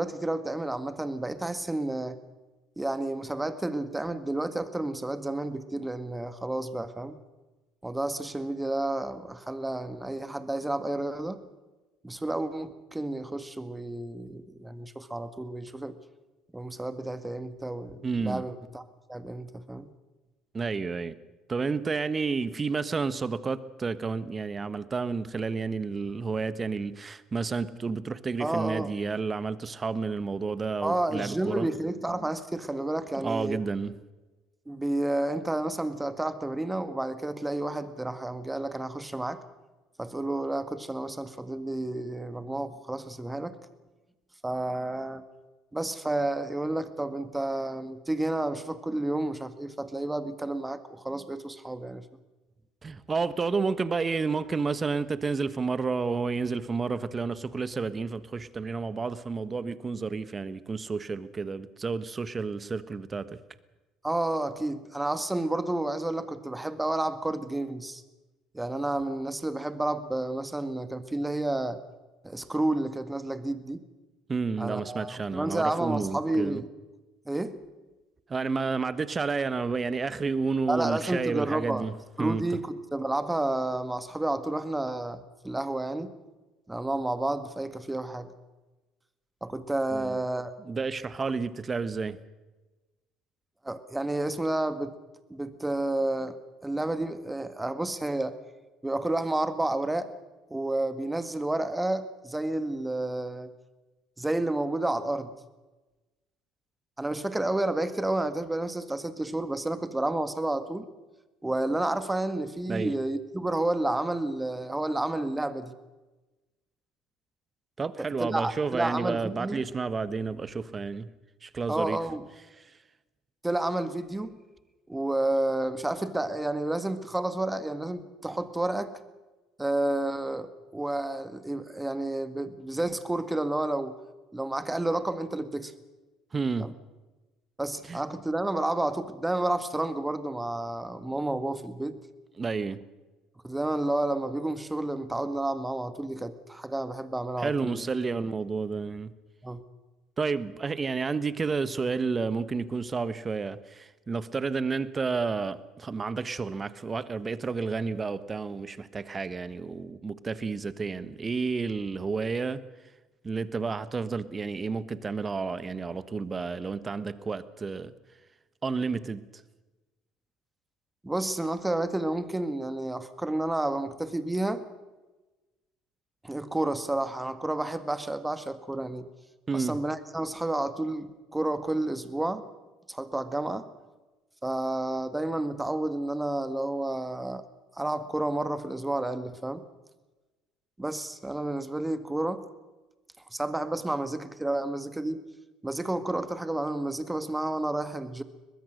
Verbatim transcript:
مسابقات كتير أوي بتتعمل عامة، بقيت أحس إن يعني مسابقات اللي بتتعمل دلوقتي أكتر من مسابقات زمان بكتير، لأن خلاص بقى فاهم موضوع السوشيال ميديا ده خلى إن أي حد عايز يلعب أي رياضة بسهولة أوي ممكن يخش وي يعني يشوفها على طول، ويشوف المسابقات بتاعتها إمتى امم واللعب بتاعها بيلعب إمتى فاهم. ايوه ايوه. طب انت يعني في مثلا صداقات كون يعني عملتها من خلال يعني الهوايات، يعني ال- مثلا انت بتقول بتروح تجري في آه النادي، آه هل عملت اصحاب من الموضوع ده او آه لعب الجيم الكورة؟ بيخليك تعرف على ناس كتير، خلي بالك اه يعني. جدا. بي... انت مثلا بت- بتلعب تمرينه وبعد كده تلاقي واحد راح قام جاي قال لك انا هخش معاك، فتقول له لا يا كوتش انا مثلا فاضل لي مجموعه وخلاص هسيبها لك. ف بس فيقول لك طب انت تيجي هنا بشوفك كل يوم مش عارف ايه، فتلاقيه بقى بيتكلم معاك وخلاص بقيتوا صحاب يعني فاهم. اه بتقعدوا ممكن بقى ايه، ممكن مثلا انت تنزل في مرة وهو ينزل في مرة، فتلاقوا نفسكم لسه بادئين فبتخشوا التمرين مع بعض، فالموضوع بيكون ظريف يعني، بيكون سوشيال وكده، بتزود السوشيال سيركل بتاعتك. اه اكيد، انا اصلا برضو عايز اقول لك كنت بحب اوي العب كارد جيمز. يعني انا من الناس اللي بحب العب، مثلا كان في اللي هي سكرول اللي كانت نازله جديد دي. امم لا انا ما سمعتش كنت عنها، انا بنزل اعرف العبها مع اونو اصحابي. كده. ايه؟ يعني ما ما عدتش عليا انا، يعني اخري لا اونو لا لازم مارشاي والحاجات دي. تجربها، سكرو امم دي كنت بلعبها مع اصحابي على طول واحنا في القهوة يعني، نلعبها مع بعض في اي كافيه او حاجة. فكنت ده اشرحها لي، دي بتتلعب ازاي؟ يعني اسمه ده بت بت اللعبة دي، آه، بص هي بيبقى كل واحد مع أربع أوراق، وبينزل ورقة زي ال زي اللي موجودة على الأرض. أنا مش فاكر قوي، أنا بقالي كتير قوي، أنا عداش بقالي مثلا بتاع ست شهور، بس أنا كنت بلعبها مع أصحابي على طول. واللي أنا عارفه يعني إن في ايوه. يوتيوبر هو اللي عمل هو اللي عمل اللعبة دي. طب حلو، ابقى طلع اشوفها طلع يعني، عمل ابعت لي فيديو. اسمها بعدين ابقى اشوفها يعني، شكلها اه ظريف. اه طلع عمل فيديو، ومش عارف انت يعني لازم تخلص ورقة، يعني لازم تحط ورقك. آه و يعني ب- زي سكور كده، اللي هو لو لو معاك اقل رقم انت اللي بتكسب. هم. تمام. بس انا كنت دايما بلعبها على طول، كنت دايما بلعب شطرنج برضو مع ماما وبابا في البيت. ايوه. كنت دايما اللي هو لما بيجوا من الشغل متعود نلعب معاهم على طول، دي كانت حاجة أنا بحب أعملها على حلو، طول. مسلي أوي الموضوع ده يعني. اه طيب أه، يعني عندي كده سؤال ممكن يكون صعب شوية. نفترض ان انت ما عندكش شغل، معاك في وق- بقيت راجل غني بقى وبتاع ومش محتاج حاجة يعني، ومكتفي ذاتيا، ايه الهواية اللي انت بقى هتفضل يعني ايه ممكن تعملها على- يعني على طول بقى لو انت عندك وقت آه، unlimited؟ بص، من أكتر الهوايات اللي ممكن يعني أفكر إن أنا أبقى مكتفي بيها الكورة. الصراحة أنا الكورة بحب، بعشق بعشق الكورة يعني. أصلا هم. بنحجز أنا وأصحابي على طول كورة كل أسبوع، أصحابي بتوع الجامعة. فدايما متعود إن أنا اللي هو ألعب كورة مرة في الأسبوع على الأقل فاهم. بس أنا بالنسبة لي الكورة. ساعات بحب أسمع مزيكا كتير أوي، يعني المزيكا دي، مزيكا والكورة أكتر حاجة بعملها. المزيكا بسمعها وأنا رايح الجيم.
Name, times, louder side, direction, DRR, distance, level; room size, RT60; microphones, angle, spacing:
voice 1, 0.0-2.2 2.8-7.2 7.8-11.4 12.0-16.0 16.5-18.8 19.1-19.9 28.4-28.9 30.8-33.6 34.7-39.4 40.0-43.6 44.4-45.2 45.7-52.0 64.0-68.0 68.5-71.8 72.2-73.9 74.6-76.7 77.3-77.6 80.7-81.9 82.2-86.1 86.7-88.3 89.4-90.5 91.2-91.3 93.6-95.0 95.3-98.4 98.8-100.1 100.5-103.5 104.2-105.3 107.0-110.9 111.4-115.7 118.0-119.7 121.7-122.3 123.4-124.4 124.9-129.0 129.6-134.0 134.3-135.7 136.6-136.7 137.6-142.0 143.4-147.9 149.4-149.6 171.0-174.6 176.2-179.1 179.5-182.5 182.9-183.7 184.4-187.4 187.8-189.7 190.8-192.4 193.3-195.3 195.6-198.2, right 2 dB, 10° right, 11 dB, 1.9 m, -30 dB
voice 2, 18.0-18.4 20.5-21.1 21.5-31.7 33.1-33.9 52.8-63.4 74.3-76.6 78.3-81.9 82.2-82.4 89.9-90.2 90.6-92.2 112.7-113.0 117.8-121.1 121.4-122.0 136.3-136.7 137.9-138.0 142.4-142.8 147.4-149.1 150.2-162.6 163.2-167.9 168.6-169.2 179.5-179.8, right 4 dB, 30° right, 15 dB, 1.4 m, -31 dB
23.0 x 20.5 x 6.5 m, 1.1 s
hypercardioid pair, 60°, 0 cm